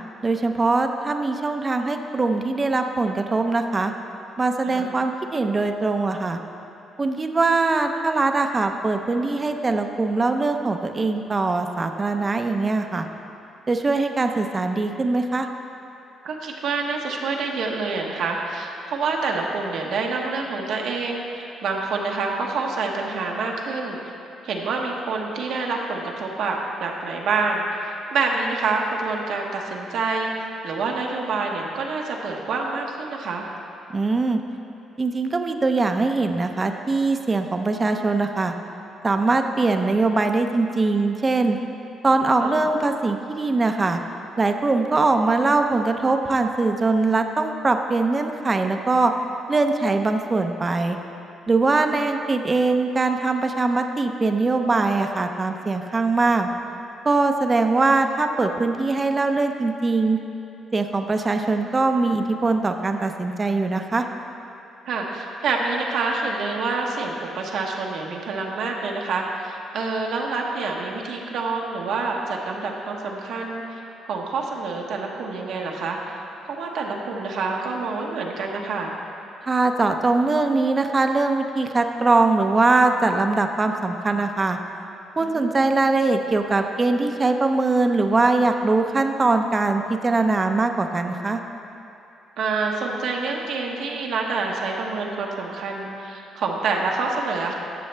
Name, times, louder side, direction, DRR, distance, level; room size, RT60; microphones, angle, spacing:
voice 1, 0.2-3.9 4.4-6.4 7.0-13.0 13.7-15.5 33.9-34.4 35.0-38.5 39.0-41.6 42.0-44.0 44.4-49.1 49.5-51.0 51.5-56.5 57.0-60.2 60.7-64.1 79.5-84.6 85.2-91.4, right 3 dB, 30° right, 6 dB, 0.6 m, -22 dB
voice 2, 16.2-24.0 24.4-33.5 42.4-42.7 51.7-51.9 64.8-78.9 85.3-85.4 92.4-97.5, right 4 dB, 75° right, 0 dB, 1.0 m, -27 dB
13.0 x 6.8 x 3.3 m, 2.8 s
cardioid pair, 90°, 0 cm